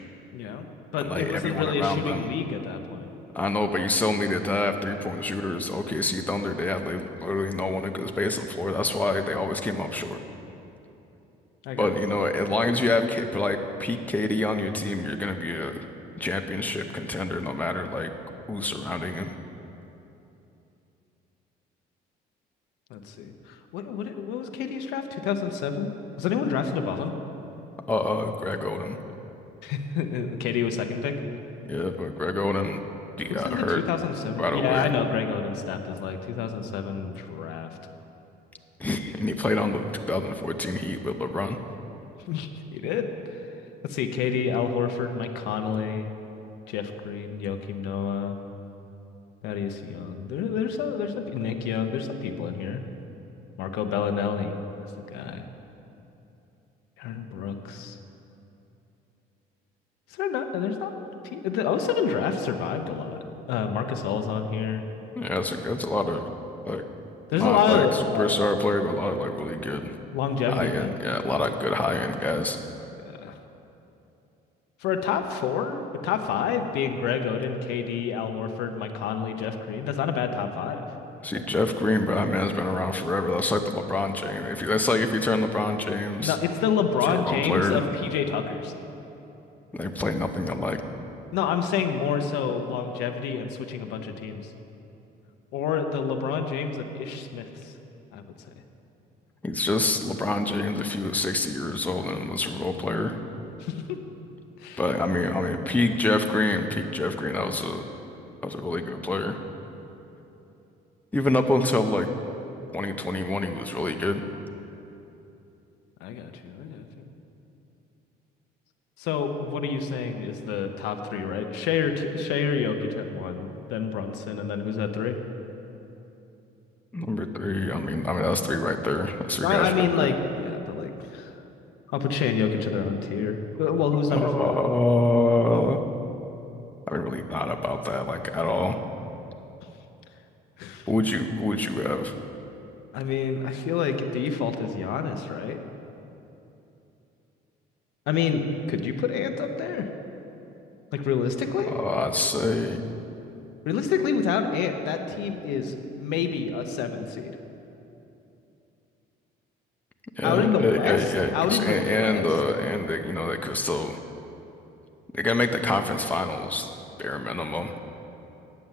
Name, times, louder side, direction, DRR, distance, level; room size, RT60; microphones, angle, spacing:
voice 1, 0.3-0.7 0.9-3.1 11.6-11.9 22.9-25.9 26.2-27.1 29.6-31.1 33.3-37.7 42.3-43.1 43.8-46.1 46.7-48.4 49.4-52.8 53.6-54.6 55.1-55.4 57.0-58.0 60.1-61.1 61.3-63.2 63.5-64.8 67.3-68.5 70.1-70.9 73.1-73.4 74.8-80.8 81.3-81.5 86.2-88.7 91.3-94.4 95.5-97.7 98.1-98.2 103.6-104.0 104.6-104.8 116.0-117.1 119.0-125.2 129.4-131.3 131.9-134.5 140.6-140.9 142.9-145.7 148.1-149.9 150.9-151.8 153.6-157.4 160.2-162.3, left 7 dB, 90° left, 6 dB, 0.8 m, -28 dB
voice 2, 1.0-2.3 3.3-10.2 11.8-15.8 16.2-18.1 18.5-19.3 27.9-29.0 31.7-32.8 33.2-33.8 34.4-34.9 38.8-41.6 65.2-66.3 66.7-66.8 67.4-69.9 70.5-72.6 81.2-86.4 87.0-87.8 89.7-90.8 99.4-103.1 104.8-107.8 108.4-109.4 111.1-112.1 112.7-114.2 126.9-130.1 134.1-135.8 136.9-138.8 140.9-142.1 151.7-152.8 160.2-164.0 165.1-166.7 167.0-167.7, left 2 dB, 10° left, 5 dB, 0.7 m, -26 dB
9.4 x 7.8 x 7.3 m, 2.9 s
cardioid pair, 110°, 17 cm